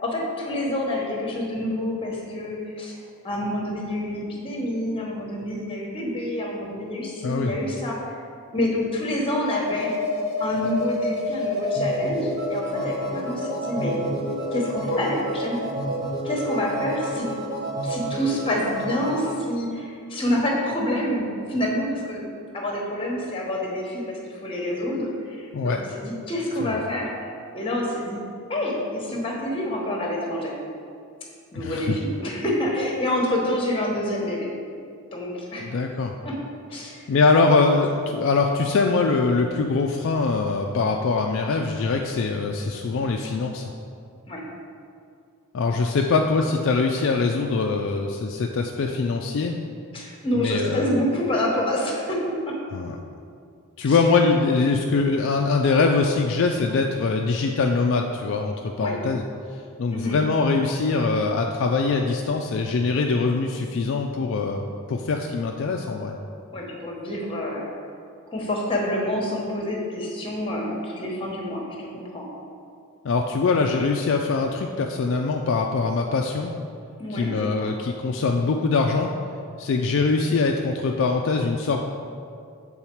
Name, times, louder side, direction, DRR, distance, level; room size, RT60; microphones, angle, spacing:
voice 1, 0.0-3.0 3.2-8.2 8.5-9.9 10.4-13.9 14.5-15.6 16.2-17.3 17.8-22.2 22.5-27.1 27.5-28.2 28.5-30.6 31.5-34.5 35.1-35.8 36.2-36.4 36.7-37.0 44.3-44.4 49.9-52.6 53.8-54.0 58.8-58.9 59.9-60.2 66.5-67.7 68.3-72.3 77.0-77.7, left 1 dB, 25° left, -1 dB, 1.0 m, -27 dB
voice 2, 7.2-7.5 25.5-25.8 26.6-26.8 31.5-32.0 35.6-36.1 37.1-43.7 45.5-49.6 50.3-50.9 52.7-53.0 53.8-59.2 59.8-66.2 73.0-76.5 77.1-79.1 79.6-81.8, left 4 dB, 55° left, 2 dB, 0.3 m, -23 dB
sound 1, 9.5-19.3, left 1 dB, 50° right, 1.1 m, -28 dB
7.1 x 3.9 x 4.4 m, 2.4 s
head